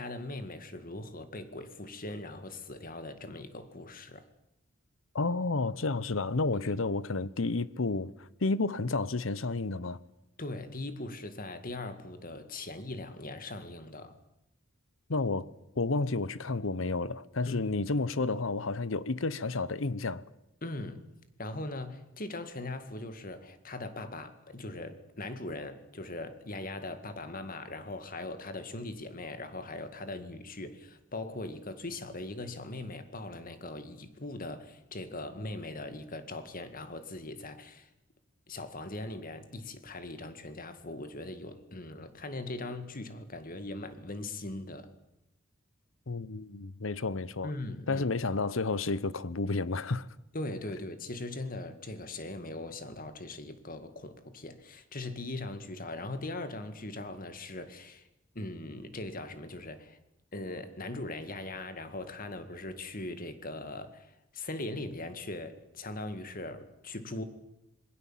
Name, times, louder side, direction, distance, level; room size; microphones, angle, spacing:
voice 1, 0.0-4.3 6.5-6.7 10.4-14.2 17.5-17.7 20.6-21.1 21.4-37.9 38.5-44.9 47.4-48.1 50.3-58.1 58.3-60.0 60.3-67.2, left 2 dB, 45° left, 2.1 m, -40 dB
voice 2, 5.1-10.0 15.1-15.5 15.8-20.2 46.1-47.5 47.9-50.1, left 3 dB, 75° left, 0.9 m, -31 dB
26.5 x 21.5 x 7.4 m
head